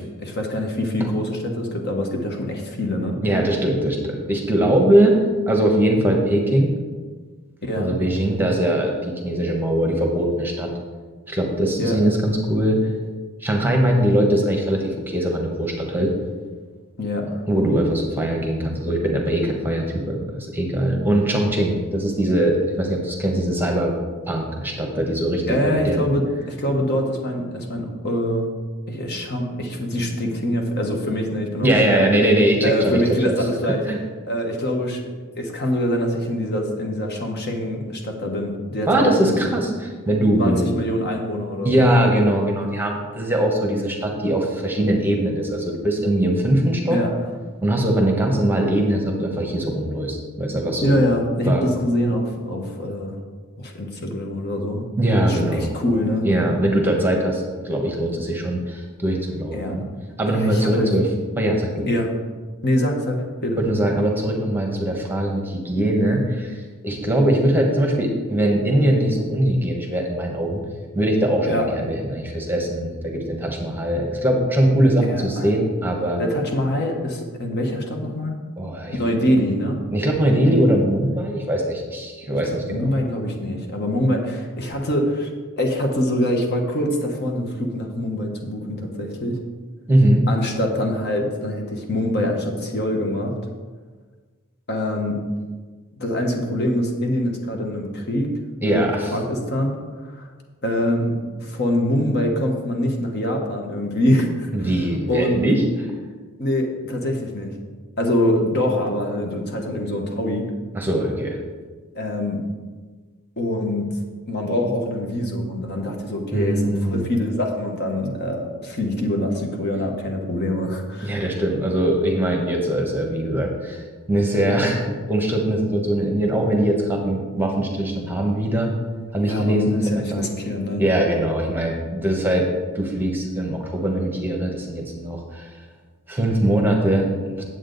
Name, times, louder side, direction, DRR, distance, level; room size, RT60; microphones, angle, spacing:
voice 1, 0.0-3.2 7.6-7.9 11.8-12.0 17.0-17.3 25.5-28.5 28.9-32.0 32.6-33.8 34.2-35.0 35.4-39.5 40.4-42.0 46.9-47.1 50.8-53.2 53.6-54.8 55.3-56.3 59.5-59.8 60.3-61.0 61.9-62.1 62.6-63.6 71.5-71.7 75.0-75.5 76.2-78.3 79.0-79.8 80.3-80.8 82.3-85.3 85.6-89.4 90.3-93.4 94.7-95.2 96.0-98.3 98.7-98.9 99.1-100.3 100.6-104.7 105.1-105.4 106.4-107.6 108.0-110.5 111.9-112.4 113.4-113.9 114.3-121.2 129.2-130.8, left 1 dB, 50° left, 2 dB, 1.2 m, -24 dB
voice 2, 3.2-6.7 7.8-10.7 11.3-12.9 13.4-16.1 17.5-23.9 24.2-26.0 31.6-33.3 33.8-34.0 38.9-40.7 41.6-47.0 47.6-51.0 51.5-51.7 55.0-55.7 56.2-59.8 60.2-61.0 61.4-61.9 63.6-70.6 70.9-76.2 78.6-79.0 79.9-82.9 89.9-90.3 98.6-99.1 104.5-105.6 110.7-111.4 116.3-117.1 121.0-124.8 125.1-128.7 129.1-130.3 130.8-132.4 132.7-135.5 136.1-137.4, right 1 dB, 10° right, 1 dB, 1.1 m, -21 dB
8.7 x 7.8 x 3.9 m, 1.4 s
head